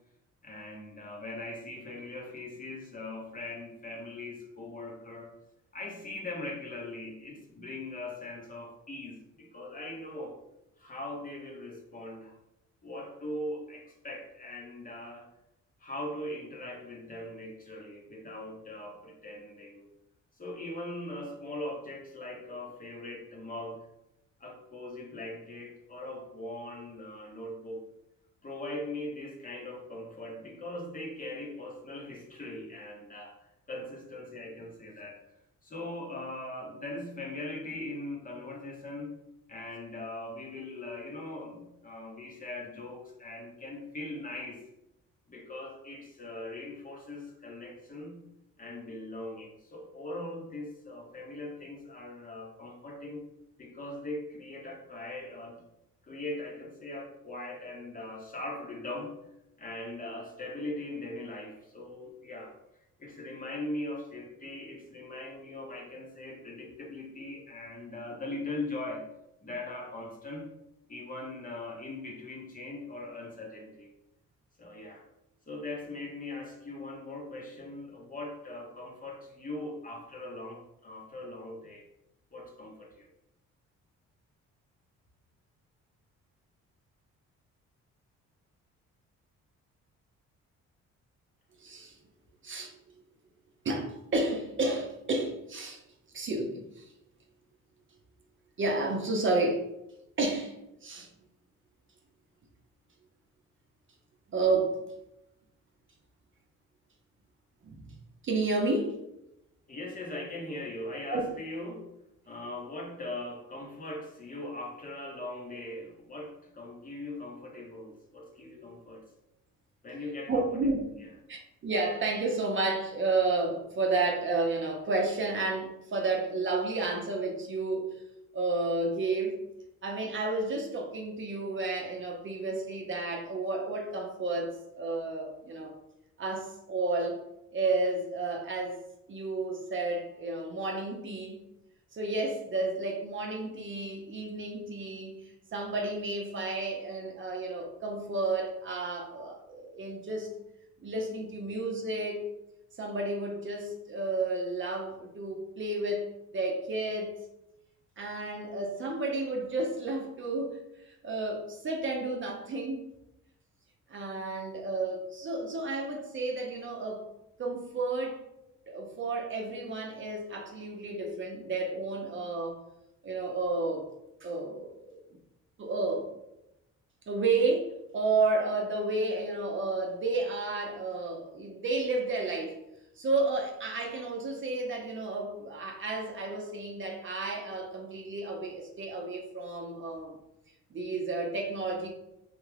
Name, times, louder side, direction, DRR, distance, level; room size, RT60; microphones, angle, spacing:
voice 1, 0.4-5.3 5.7-10.4 10.8-12.4 12.8-15.3 15.8-19.9 20.4-23.9 24.4-27.8 28.4-35.2 35.6-39.2 39.5-44.6 45.3-48.2 48.6-53.2 53.6-55.6 56.0-59.2 59.6-62.6 63.0-69.1 69.4-70.5 70.9-73.9 74.6-75.1 75.5-81.9 82.3-83.1 109.7-111.9 112.3-119.1 119.8-120.7 121.0-121.1, left 2 dB, 30° left, 0 dB, 0.9 m, -40 dB
voice 2, 91.6-92.0 92.4-92.8 93.6-95.8 96.1-96.9 98.6-99.6 100.2-100.6 100.8-101.1 104.3-104.9 107.6-107.8 108.2-109.0 111.1-111.3 120.3-120.9 121.3-127.9 128.3-129.3 129.8-135.7 136.2-137.2 137.5-138.8 139.1-141.4 141.9-150.3 150.8-152.2 152.8-156.1 156.3-157.1 158.0-162.9 163.9-167.1 167.4-168.2 168.7-172.6 173.0-173.9 174.2-175.0 175.6-176.2 177.1-182.6 183.0-190.2 190.7-191.9, right 3 dB, 40° right, 1 dB, 0.7 m, -31 dB
3.4 x 2.3 x 3.3 m, 0.86 s
cardioid pair, 90°, 30 cm